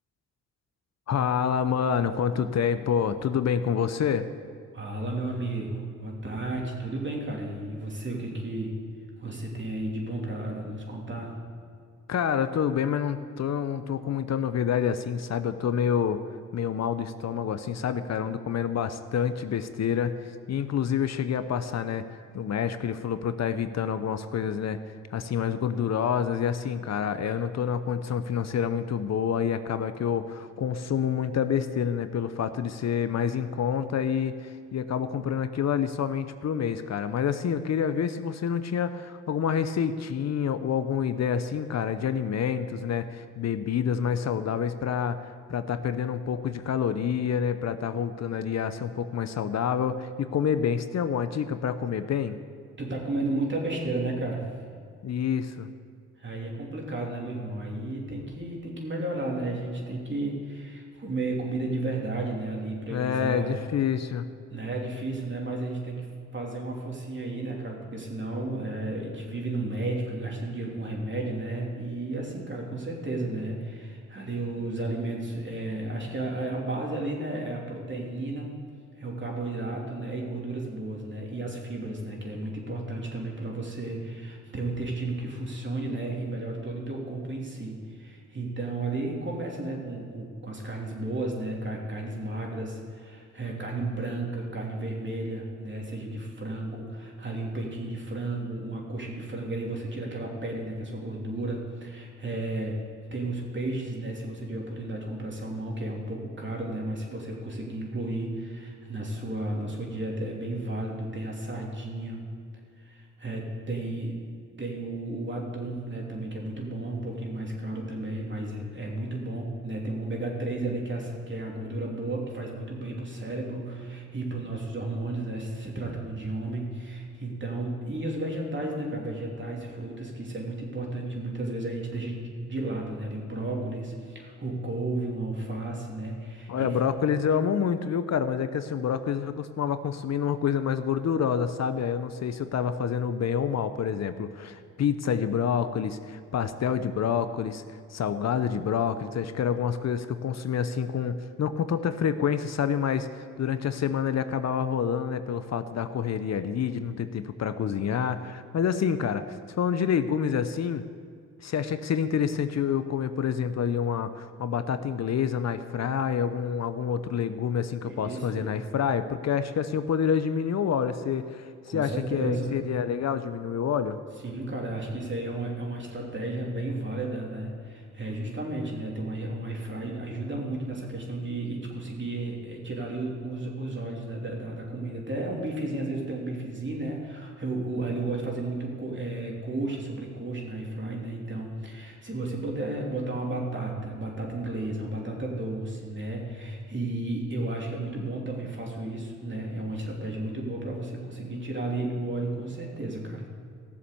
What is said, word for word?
Fala, mano, quanto tempo? Tudo bem com você? Fala, meu amigo. Boa tarde. Tudo bem, cara? E você, o que que você tem aí de bom para nos contar? Cara, tudo bem, mas não tô, não tô com muita novidade assim, sabe? Eu tô meio, meio mal do estômago assim, sabe, cara? Eu ando comendo bastante besteira. E inclusive eu cheguei a passar, né, no médico, ele falou pra eu estar evitando algumas coisas, né, assim, mais gordurosas. E assim, cara, eu não tô numa condição financeira muito boa e acaba que eu consumo muita besteira, né? Pelo fato de ser mais em conta e, e acabo comprando aquilo ali somente pro mês, cara. Mas assim, eu queria ver se você não tinha alguma receitinha ou alguma ideia assim, cara, de alimentos, né, bebidas mais saudáveis para para estar perdendo um pouco de caloria, né, para estar voltando ali a ser um pouco mais saudável e comer bem. Você tem alguma dica para comer bem? Tu tá comendo muita besteira, né, cara? Isso. Aí é complicado, né, meu irmão? Aí tem que, tem que melhorar, né? A gente tem que comer comida de verdade, né? Ali É priorizar, difícil. né? É difícil, né? Mas a gente tem que fazer uma forcinha aí, né, cara? Porque senão é, a gente vive no médico, gastando dinheiro com remédio, né? E assim, cara, com certeza, né? Ali os alimentos, é, acho que a, a base ali, né, é a proteína, é o carboidrato, né, e gorduras boas, né, e as fibras, né, que é muito importante também para você ter um intestino que funcione, né, e melhore todo o teu corpo em si. Então ali começa, né, com, com, com as carnes boas, né, car- carnes magras, é, carne branca, carne vermelha, né, seja de frango, ali um peitinho de frango, uma coxa de frango, aí você tira aquela pele, né, que é a sua gordura. É, tem os peixes, né? Se você tiver a oportunidade de comprar salmão, que é um pouco caro, né? Mas se você conseguir incluir na sua, na sua dieta, é bem válido. Tem a sardinha, é, tem, tem o, o atum, né? Também que é muito bom, um pouquinho mais caro também, mas é, é muito bom, né? Tem o ômega três ali, que é, a, que é a gordura boa, que faz muito bem para o cérebro e para os nossos hormônios, né? Se tratando de homem. Então, e os vegetais, né, cara? Vegetais, frutas, que isso é muito importante. Muitas vezes a gente deixa de de lado, né? Ali o brócolis, o couve, o alface, né? Olha, brócolis eu amo muito, viu, cara? Mas é que assim, o brócolis eu costumava consumir numa coisa mais gordurosa, sabe? Aí eu não sei se eu tava fazendo bem ou mal, por exemplo. Pizza de brócolis, pastel de brócolis, salgado de brócolis. Acho que eram algumas coisas que eu consumia assim com, não com tanta frequência, sabe? Mas durante a semana ele acabava rolando, né? Pelo fato da correria ali, de não ter tempo para cozinhar. Mas assim, cara, se falando de legumes assim. Você acha que seria interessante eu comer, por exemplo, ali uma, uma batata inglesa na air fry, algum, algum outro legume assim que eu posso fazer Isso, na air fry? Porque acho que assim eu poderia diminuir o óleo. Você, você com acha que, é- que certeza. seria legal diminuir o óleo? Sim, cara, acho que isso aí é uma, é uma estratégia bem válida, né? É, justamente, né? Ter uma, uma air fry ajuda muito nessa questão de, de conseguir eh, tirar ali os, os óleos, né, da, da, da comida. Até um bifezinho, às vezes tem um bifezinho, né? Eu, eu, ali eu gosto de fazer muito co- eh, coxa, sobrecoxa na air fry, né? Então, se você puder botar uma batata, batata inglesa, uma batata doce, né? E eu acho que é muito bom, também faço isso, né? É uma estratégia muito boa para você conseguir tirar ali o óleo com certeza, cara.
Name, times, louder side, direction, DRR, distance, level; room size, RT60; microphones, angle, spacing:
voice 1, 1.1-4.3 12.1-16.2 16.5-20.1 20.5-22.0 22.3-24.8 25.1-52.4 55.0-55.7 62.9-64.3 136.5-160.8 161.4-174.0, left 8 dB, 60° left, 11 dB, 0.7 m, -28 dB
voice 2, 4.7-8.7 9.2-11.3 52.8-54.5 56.2-63.5 64.5-66.1 66.3-78.5 79.0-102.8 103.1-112.2 112.8-114.2 114.6-136.7 167.8-168.5 171.7-172.5 174.2-203.3, right 2 dB, 40° right, -1 dB, 3.2 m, -33 dB
15.5 x 7.1 x 6.9 m, 2.2 s
cardioid pair, 65°, 30 cm